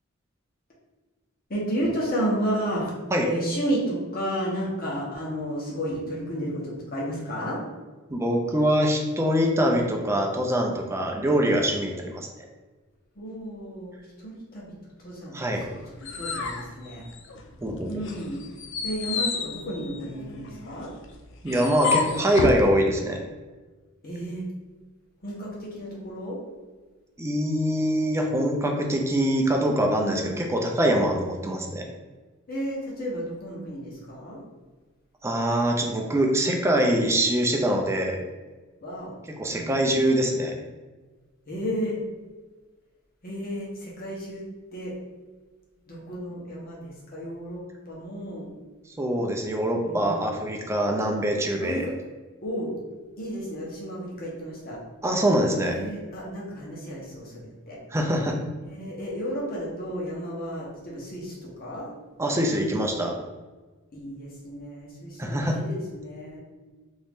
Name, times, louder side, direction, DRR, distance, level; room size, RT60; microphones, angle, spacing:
voice 1, 1.5-2.9 3.2-7.6 13.1-14.7 15.0-17.1 17.9-18.4 18.8-21.0 24.0-24.5 25.2-26.4 30.0-30.3 32.5-34.4 38.8-39.2 39.5-39.8 41.5-42.0 43.2-44.5 44.7-45.0 45.9-48.5 49.8-50.2 51.6-51.9 52.4-52.7 53.2-54.8 55.6-57.8 58.6-61.9 63.9-66.4, equal, 45° left, -4 dB, 1.0 m, -32 dB
voice 2, 8.1-12.4 15.3-15.7 17.6-17.9 21.4-23.2 27.2-31.8 35.2-38.2 39.4-40.5 49.0-51.8 55.0-55.7 57.9-58.4 62.2-63.1 65.2-65.6, right 1 dB, 15° right, 1 dB, 0.4 m, -24 dB
sound 1, 15.6-17.6 18.0-22.7, left 4 dB, 60° left, 0.4 m, -30 dB
3.0 x 2.7 x 3.5 m, 1.3 s
head